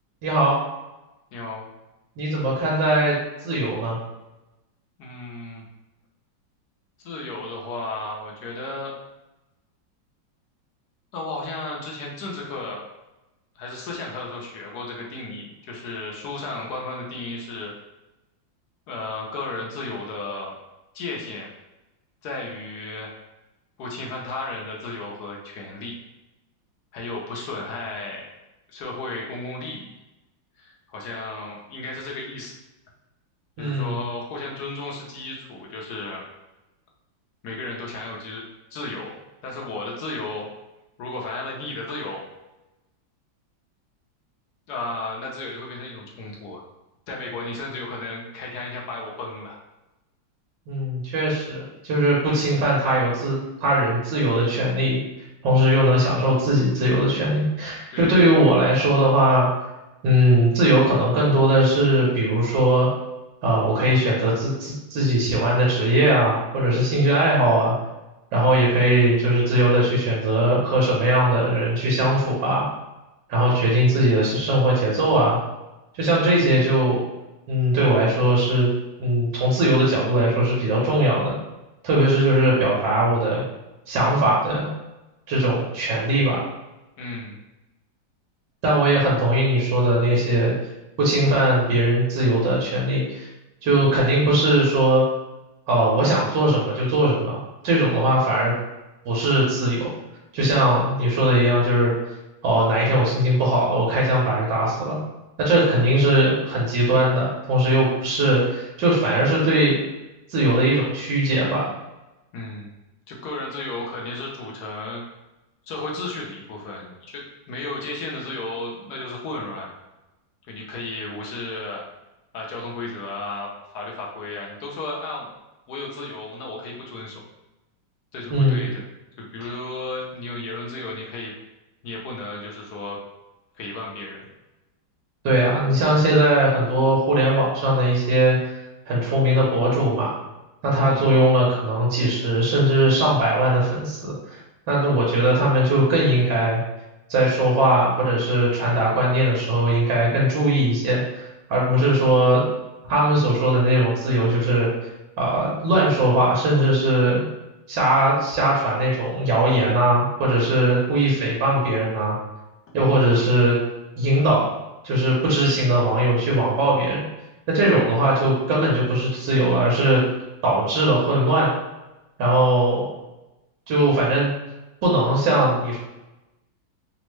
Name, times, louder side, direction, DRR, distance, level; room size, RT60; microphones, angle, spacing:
voice 1, 0.2-0.5 2.2-3.1 3.4-4.0 33.6-33.9 50.7-55.0 55.4-59.5 60.0-62.9 63.4-67.7 68.3-72.7 73.3-75.4 76.0-77.0 77.5-78.7 79.0-81.3 81.8-83.4 83.9-84.7 85.3-86.4 88.6-90.5 91.0-93.3 93.6-95.0 95.7-97.4 97.6-98.5 99.1-99.9 100.3-101.9 102.4-105.0 105.4-109.8 110.3-111.7 128.3-128.6 135.2-138.4 138.9-140.1 140.6-144.4 144.7-146.6 147.1-152.4 152.9-154.7 155.2-157.2 157.7-162.2 162.7-163.6 164.0-164.5 164.8-167.0 167.5-170.0 170.4-171.5 172.2-172.9 173.7-174.3 174.8-175.8, right 1 dB, 70° right, -4 dB, 1.4 m, -19 dB
voice 2, 1.3-1.7 5.0-5.6 7.0-8.9 11.1-12.8 13.5-17.7 18.9-20.5 20.9-21.5 22.2-23.1 23.8-25.9 26.9-28.2 28.7-29.9 30.6-32.6 33.6-36.2 37.4-38.4 38.7-40.5 41.0-42.2 44.7-46.6 47.1-49.6 57.9-58.2 87.0-87.4 112.3-112.7 113.1-115.0 115.6-119.7 120.5-121.8 122.3-125.3 125.7-127.2 128.1-128.8 129.2-131.3 131.8-133.0 133.5-134.3 140.8-141.2 162.7-162.8 167.7-168.0, left 2 dB, 65° left, -2 dB, 1.1 m, -33 dB
3.4 x 2.0 x 3.1 m, 0.99 s
omnidirectional pair, 2.1 m